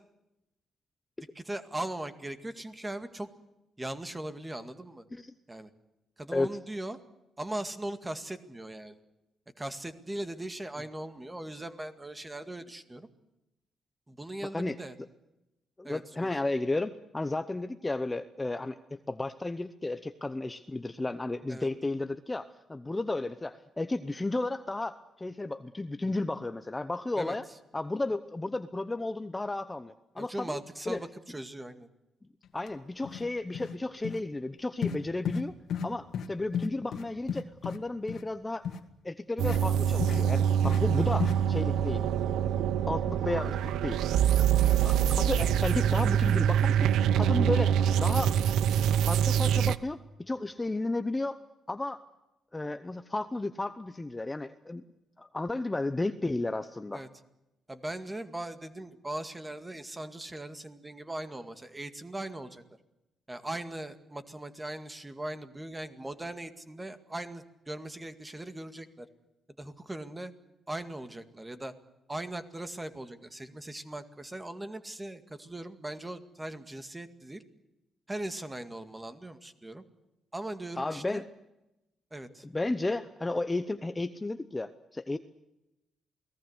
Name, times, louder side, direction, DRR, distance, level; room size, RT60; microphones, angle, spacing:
voice 1, 1.4-3.3 3.8-5.0 5.5-5.7 6.2-7.0 7.4-9.0 9.6-13.1 14.1-15.0 15.8-16.3 21.5-21.7 27.2-27.3 30.2-31.9 44.6-44.8 56.9-57.1 57.7-62.6 63.3-69.1 69.6-70.3 70.7-71.7 72.1-77.4 78.1-79.8 80.3-81.2 82.1-82.4, right 1 dB, 10° right, 10 dB, 2.0 m, -39 dB
voice 2, 15.8-18.8 19.1-27.5 27.7-30.6 30.9-31.0 32.5-35.5 35.8-38.7 39.0-42.0 42.9-44.0 44.4-48.4 48.8-51.4 51.7-52.0 52.5-54.8 55.2-57.0 80.8-81.3 82.4-85.2, left 2 dB, 15° left, 10 dB, 0.9 m, -33 dB
sound 1, 32.6-32.7 33.0-33.3 33.5-33.8 34.0-34.2 34.8-35.0 35.2-35.4 35.7-35.9 36.1-36.3 36.5-37.8 38.1-38.2 38.6-38.8 39.4-39.6 40.0-40.2 40.6-40.8 41.2-41.3, left 7 dB, 65° left, 2.2 m, -33 dB
scaryscape bassfriedfilter, 39.4-49.8, right 9 dB, 90° right, 0.8 m, -25 dB
29.0 x 19.0 x 8.1 m, 0.94 s
cardioid pair, 135°, 0 cm